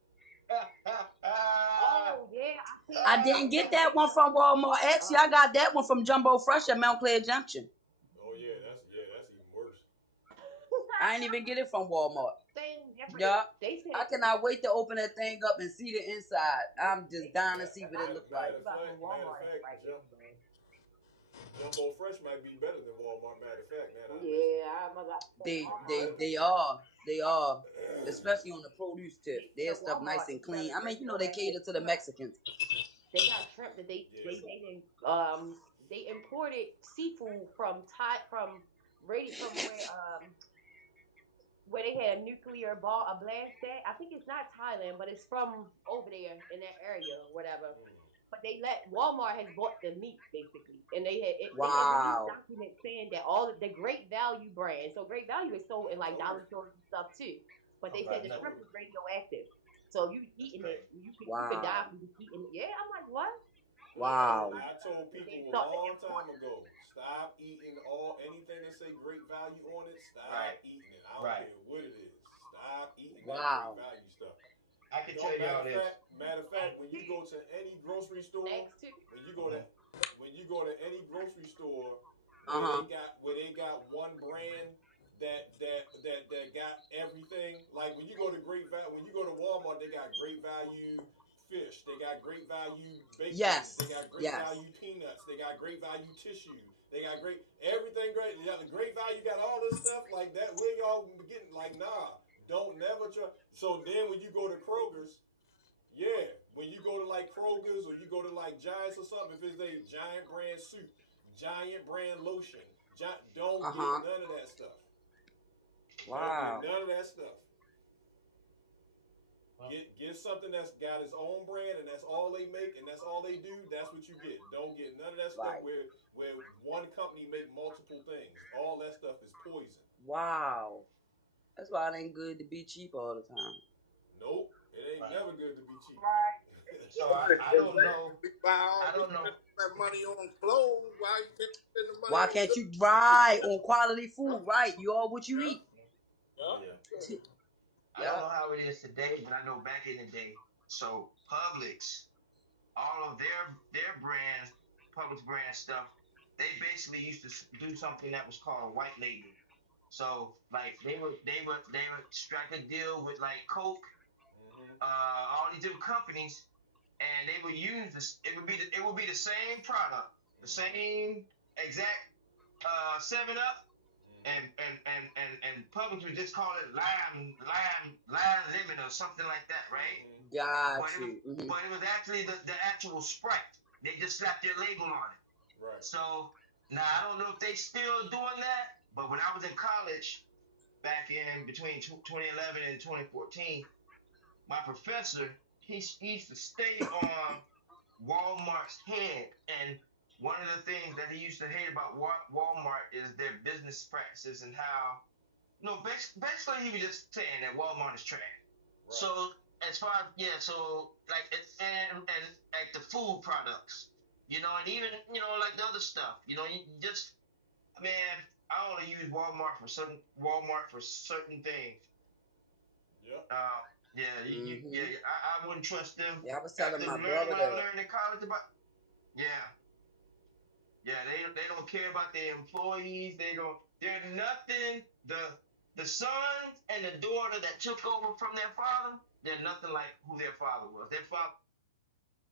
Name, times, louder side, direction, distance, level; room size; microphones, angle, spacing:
voice 1, 0.5-2.1 2.9-3.7 13.2-13.4 57.9-58.4 60.6-60.8 70.3-70.6 71.2-71.5 74.9-75.8 79.5-79.6 116.0-116.1 119.6-119.7 135.0-135.2 136.9-138.1 138.8-139.3 146.6-146.8 147.9-150.3 150.7-152.0 152.8-154.5 155.0-155.9 156.4-159.3 159.9-163.9 164.8-166.4 167.0-170.1 170.4-171.2 171.6-172.1 172.6-173.6 174.2-180.0 180.8-181.1 181.5-183.5 183.8-185.2 185.8-186.3 186.7-190.2 190.8-193.6 194.5-195.3 195.6-197.4 198.0-199.8 200.2-205.0 205.6-208.4 208.9-209.3 209.6-213.9 214.3-217.1 217.7-221.7 223.3-223.6 223.9-226.2 226.6-228.5 229.1-229.5 230.8-235.4 235.8-241.3, right 5 dB, 65° right, 1.1 m, -36 dB
voice 2, 1.8-3.1 3.3-4.2 5.0-5.3 8.3-8.4 10.4-11.4 12.6-13.2 13.6-14.0 16.8-16.9 17.2-20.3 24.1-26.0 29.3-32.0 33.1-38.6 39.0-40.3 41.7-47.8 48.3-57.4 57.8-59.4 59.9-63.4 64.0-64.7 65.3-66.2 76.5-77.2 78.4-78.9 136.0-136.4 136.7-137.1, right 7 dB, 50° right, 0.6 m, -38 dB
voice 3, 3.0-7.6 11.0-12.3 13.1-13.4 13.9-18.5 25.5-26.8 27.1-27.6 28.2-32.3 34.4-34.5 39.3-39.9 47.0-47.1 51.6-52.3 61.3-61.7 64.0-64.6 73.3-73.8 82.5-82.8 90.1-90.2 93.4-93.6 94.2-94.4 113.6-114.0 116.1-116.6 125.4-125.6 130.1-130.8 131.6-133.6 142.1-145.6 147.0-147.2 148.0-148.2 176.9-177.0 180.3-181.5 196.8-196.9 224.3-224.9 226.2-227.6, right 1 dB, ahead, 0.4 m, -30 dB
voice 4, 8.1-9.7 17.5-20.0 21.4-24.4 25.6-26.5 27.6-28.3 34.1-34.4 47.7-48.0 55.8-56.3 58.3-58.6 64.0-66.7 67.0-72.1 72.5-74.3 75.1-78.6 79.1-79.6 80.2-82.0 82.4-84.7 85.1-91.0 91.5-102.1 102.5-103.3 103.5-105.1 105.9-110.9 111.2-112.6 113.0-114.8 116.1-117.3 119.7-125.8 126.1-129.1 129.4-129.7 134.1-134.4 134.7-136.0 136.7-137.1 146.4-146.8 164.3-164.8 170.4-170.8 174.0-174.4 179.7-180.9 185.6-185.8 208.9-209.1 214.6-214.9 223.0-223.2, right 3 dB, 85° right, 1.4 m, -39 dB
voice 5, 21.3-21.8 32.5-32.9 33.2-33.4 80.0-80.1 137.1-138.0 138.4-139.0 139.6-141.5 141.7-142.4 144.3-144.4 145.3-145.5 146.4-146.6 146.9-147.2, left 9 dB, 65° left, 0.5 m, -31 dB
5.7 x 2.5 x 2.9 m
figure-of-eight pair, 105°, 2 cm